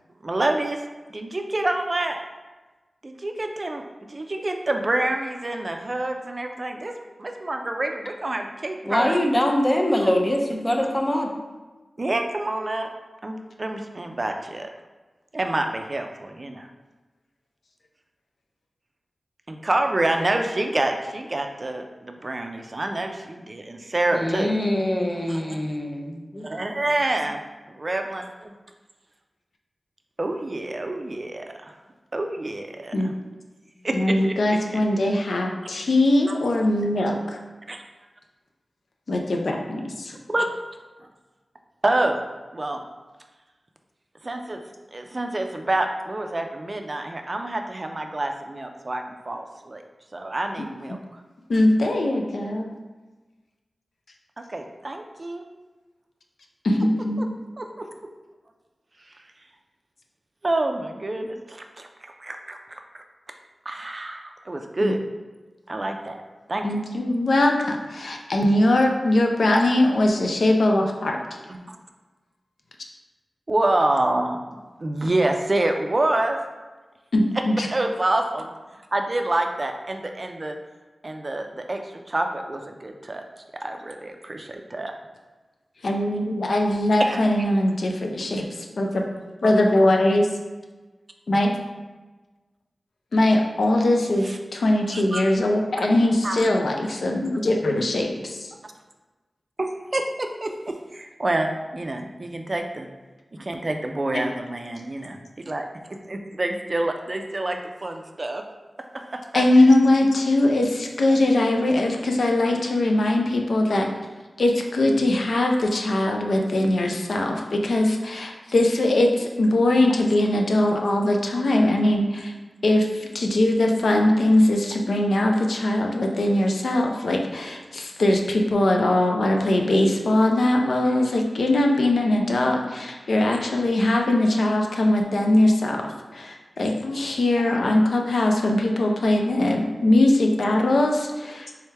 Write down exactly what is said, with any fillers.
Melodious, did you get all that? Did you get them? Did you get the brownies and the hugs and everything? This Miss Margarita, we're gonna have to keep. Why are you down there, Melodious? You gotta come on. Yeah, come on up. I'm, I'm just gonna invite you up. That might be helpful, you know. And Carberry, I know she got she got the, the brownies. I know she did, and Sarah too. Mm. Yeah, Reverend. Oh yeah, oh yeah, oh yeah. Mm. And you guys one day have tea or milk with your brownies? Oh well, since it's since it's about what was after midnight here, I'm gonna have to have my glass of milk so I can fall asleep. So I need milk. Mm, there you go. Okay, thank you. Oh my goodness. It was good. I like that. Thank you. You're welcome. And your your brownie was the shape of a heart. Well, yes, it was. It was awesome. I did like that, and the and the and the, the extra chocolate was a good touch. Yeah, I really appreciate that. And I like putting them in different shapes for the for the boys. My my oldest is twenty-two years old, and he still likes them different shapes. Well, you know, you can take the you can't take the boy out of the man. You know, he like they still they still like the fun stuff. And you know what, too? It's good, and I because I like to remind people that it's good to have the child within yourself, because this it's boring to be an adult all the time. I mean, if to do the fun things is to bring out the child within yourself, like there's people that all want to play baseball and that, well, it's like you're not being an adult. You're actually having the child come within yourself. Like here on Clubhouse, when people play the music battles,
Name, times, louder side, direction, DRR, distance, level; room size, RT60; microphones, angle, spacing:
voice 1, 0.2-0.8 1.1-2.2 3.0-3.8 4.1-9.2 9.9-10.1 12.0-12.9 13.2-14.7 15.3-16.7 19.5-24.5 25.3-25.4 26.4-27.4 27.7-28.3 30.2-31.7 32.1-33.1 33.8-34.8 36.3-36.4 37.7-37.8 40.3-40.5 41.8-42.2 42.5-42.8 44.2-44.6 44.9-49.8 50.1-51.2 54.4-55.4 57.2-57.3 57.6-57.9 60.4-63.0 63.7-65.0 65.7-66.2 66.5-66.7 71.5-71.8 73.5-74.4 74.8-76.4 77.3-77.4 77.7-80.6 81.0-83.2 83.6-84.9 87.0-87.2 94.2-94.4 94.9-95.2 95.8-95.9 96.2-96.5 98.6-98.7 99.6-102.9 103.3-105.2 105.5-108.4 109.1-109.5, right 2 dB, 40° right, 4 dB, 0.3 m, -27 dB
voice 2, 8.8-11.3 24.1-26.5, left 1 dB, 20° left, 1 dB, 0.5 m, -23 dB
voice 3, 33.9-37.4 39.1-40.2 51.5-52.7 56.6-57.3 64.8-64.9 66.6-71.2 77.1-77.7 85.8-89.0 89.4-90.3 91.3-91.5 93.1-98.5 104.1-104.2 109.3-113.9 114.4-122.3 122.6-141.5, left 1 dB, 80° left, 2 dB, 0.5 m, -21 dB
3.4 x 3.2 x 3.3 m, 1.2 s
wide cardioid pair, 85°, 0 cm